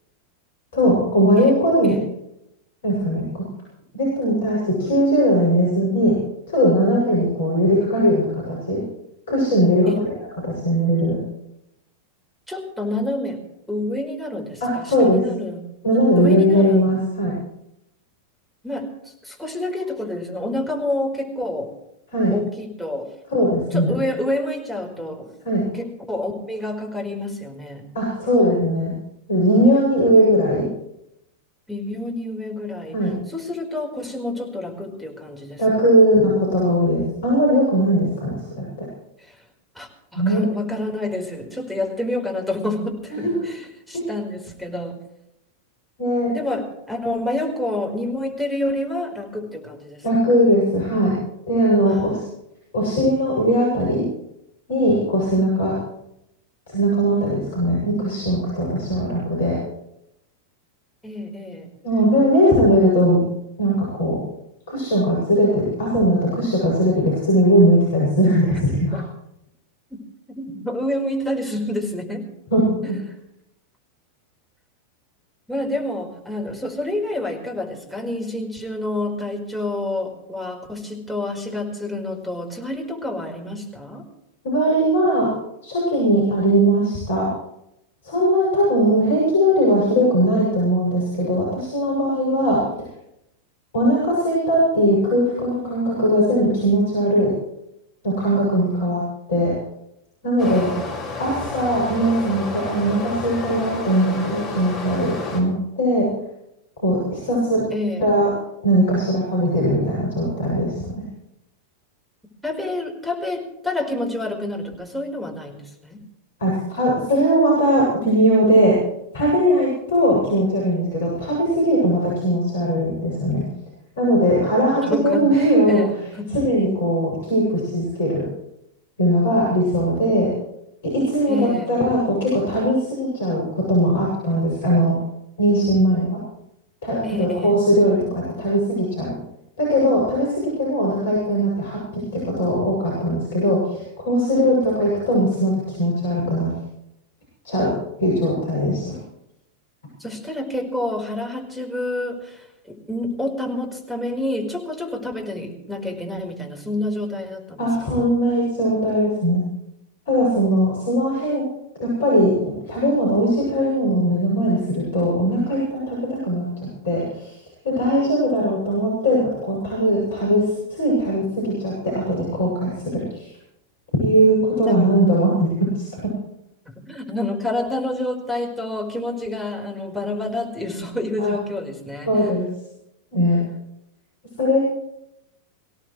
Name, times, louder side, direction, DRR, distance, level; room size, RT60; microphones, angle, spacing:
voice 1, 0.7-2.0 2.8-3.4 3.9-6.2 6.5-8.8 9.3-11.2 14.6-15.2 15.8-17.3 22.1-22.3 23.3-23.9 25.4-25.7 27.9-28.9 29.3-30.7 32.9-33.1 35.6-38.6 40.1-40.4 43.2-43.3 46.0-46.3 50.0-51.2 51.5-52.2 52.7-54.0 54.7-55.8 56.7-59.6 61.8-63.2 63.6-64.2 64.7-69.0 72.5-73.0 84.4-85.3 85.6-87.3 88.0-92.6 93.7-97.3 98.0-99.0 99.3-99.5 100.2-100.7 101.2-106.1 106.8-107.6 108.0-108.3 108.6-111.0 116.4-118.7 119.1-123.4 124.0-125.8 126.3-128.2 129.0-130.3 130.8-135.0 135.4-136.2 136.8-139.2 139.6-146.5 147.4-147.7 148.0-148.8 157.6-159.4 160.1-161.4 161.8-167.4 167.6-173.3 174.0-176.1 181.2-181.3 182.1-182.5 183.1-183.4 184.4-184.6, equal, 65° left, -3 dB, 7.9 m, -19 dB
voice 2, 12.5-15.6 16.2-16.9 18.6-21.7 22.3-23.1 23.7-25.3 25.7-27.9 31.7-35.6 35.9-36.0 39.2-39.4 39.7-45.0 46.3-50.0 51.9-52.0 61.0-61.7 68.9-69.1 69.9-70.0 70.3-72.3 73.1-73.2 75.5-84.1 100.5-100.8 107.7-108.1 112.4-116.0 124.7-126.3 131.3-131.7 137.0-137.5 150.0-158.1 174.6-174.8 176.6-182.3, left 1 dB, ahead, 3 dB, 4.9 m, -28 dB
Stream, 100.4-105.4, left 3 dB, 35° left, 5.7 m, -31 dB
24.5 x 17.5 x 3.3 m, 0.81 s
figure-of-eight pair, 90°, 0 cm